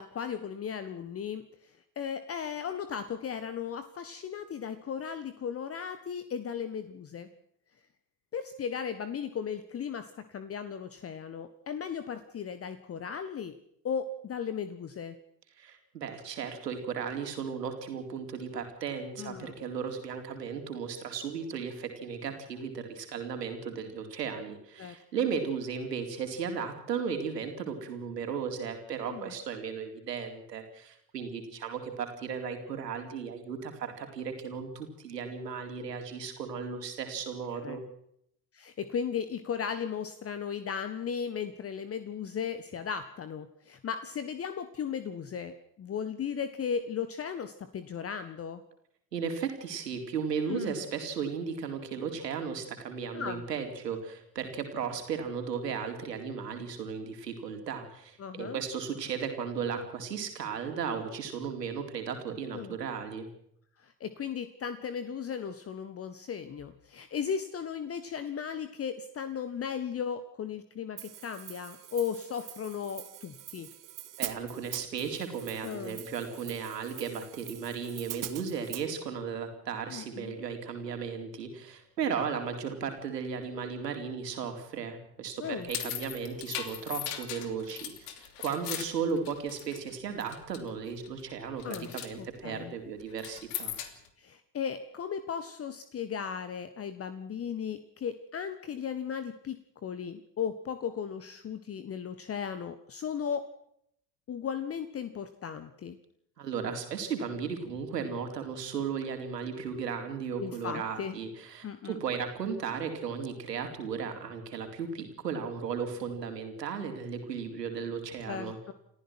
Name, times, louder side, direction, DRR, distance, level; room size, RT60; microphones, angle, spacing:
voice 1, 0.0-7.3 8.3-13.5 13.8-15.2 19.2-19.5 24.8-24.9 29.1-29.3 37.5-37.8 38.5-48.6 50.5-50.7 53.1-53.4 58.2-58.6 62.5-62.8 63.8-73.7 75.6-76.0 79.9-80.3 85.4-85.7 91.6-92.7 94.2-103.5 104.3-106.0 110.4-111.2 111.6-112.0 118.3-118.7, left 7 dB, 30° left, 12 dB, 1.6 m, -36 dB
voice 2, 15.6-37.8 49.1-63.3 74.2-93.7 106.4-118.6, right 6 dB, 75° right, 5 dB, 4.1 m, -35 dB
Hi-hat, 71.0-78.9, right 13 dB, 40° right, 2.1 m, -44 dB
sound 1, 85.5-89.9 90.2-90.7 91.1-91.3 91.6-92.1 93.1-94.1, left 11 dB, 55° left, 3.1 m, -38 dB
28.5 x 14.5 x 6.1 m, 0.71 s
figure-of-eight pair, 65°, 49 cm